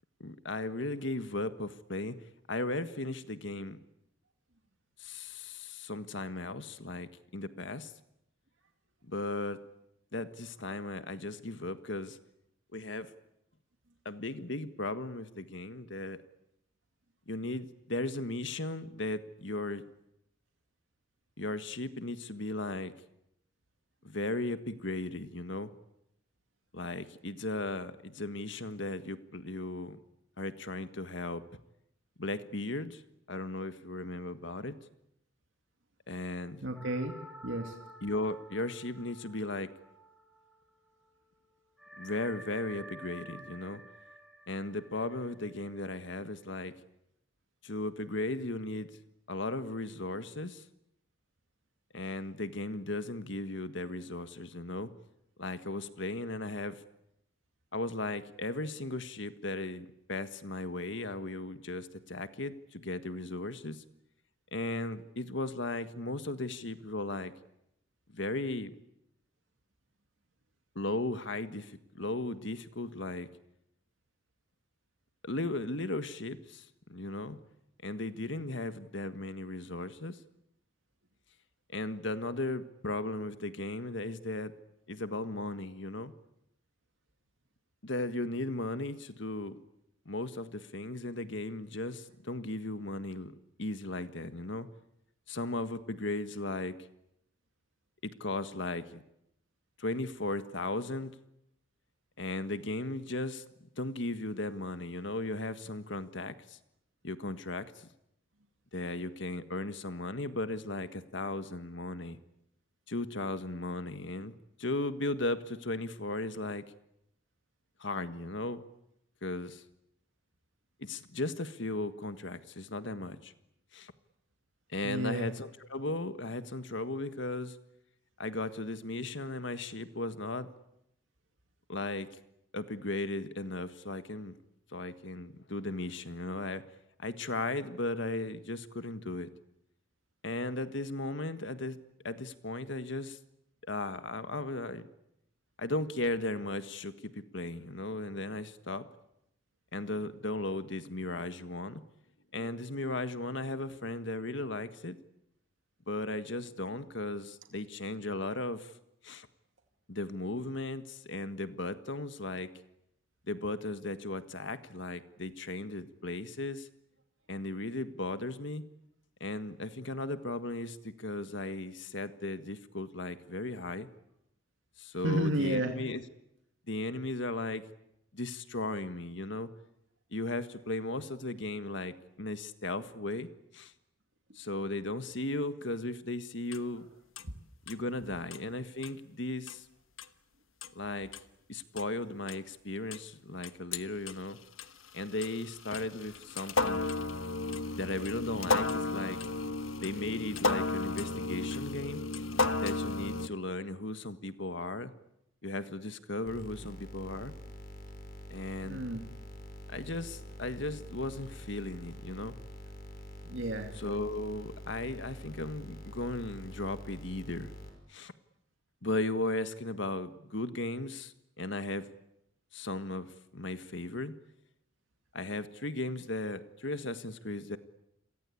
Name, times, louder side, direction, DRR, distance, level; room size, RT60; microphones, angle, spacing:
voice 1, 0.2-2.2 2.5-3.8 5.0-7.9 9.0-9.6 10.1-12.2 12.7-13.1 14.0-16.2 17.3-19.8 21.4-22.9 24.0-25.7 26.7-30.0 30.4-31.4 32.2-33.0 33.3-34.8 36.1-36.6 38.0-39.7 42.0-43.8 44.5-46.7 47.6-48.9 49.3-50.6 51.9-54.9 55.4-56.8 57.7-63.8 64.5-67.3 68.1-68.7 70.7-73.3 75.2-77.4 77.8-80.2 81.7-84.5 84.9-86.1 87.8-89.6 90.0-94.7 95.3-96.8 98.0-99.0 99.8-101.1 102.2-103.4 103.8-106.6 107.0-107.9 108.7-112.2 112.9-114.3 114.6-116.6 117.8-118.6 119.2-119.6 120.8-123.3 123.7-123.9 124.7-127.6 128.2-130.5 131.7-132.1 132.5-134.3 134.7-136.6 137.0-139.3 140.2-141.8 142.0-143.2 143.6-144.9 145.6-148.9 149.7-151.8 152.3-155.0 155.9-158.7 159.0-159.3 159.9-162.5 163.3-166.7 167.3-168.6 169.2-173.9 174.8-176.0 176.7-177.7 178.1-179.5 180.1-183.3 183.5-183.7 184.3-186.9 187.7-189.6 190.7-191.1 191.5-194.4 194.9-196.9 197.7-199.2 199.8-202.0 202.6-204.9 205.4-207.3 208.3-208.8 209.7-212.4 213.7-217.5 217.9-218.1 218.8-221.9 222.5-224.1 225.1-227.6, left 2 dB, 65° left, 11 dB, 1.6 m, -36 dB
voice 2, 36.6-37.1 37.4-37.7 124.8-125.3 175.0-175.7 208.6-209.0 213.2-213.7, right 1 dB, 70° right, 4 dB, 2.5 m, -32 dB
sound 1, 36.8-40.8 41.1-41.2 41.8-46.4, right 1 dB, ahead, 5.1 m, -51 dB
sound 2, 186.5-186.6 187.2-187.3 187.7-187.8 188.3-188.4 188.8-188.9 189.5-189.6 190.0-190.1 190.6-190.7 191.1-191.2 191.8-191.9 192.3-192.4 192.9-193.0 193.4-194.1 194.6-203.3, left 3 dB, 90° left, 1.3 m, -33 dB
sound 3, 206.3-217.7, equal, 50° left, 5.6 m, -46 dB
29.5 x 22.5 x 8.6 m, 0.81 s
head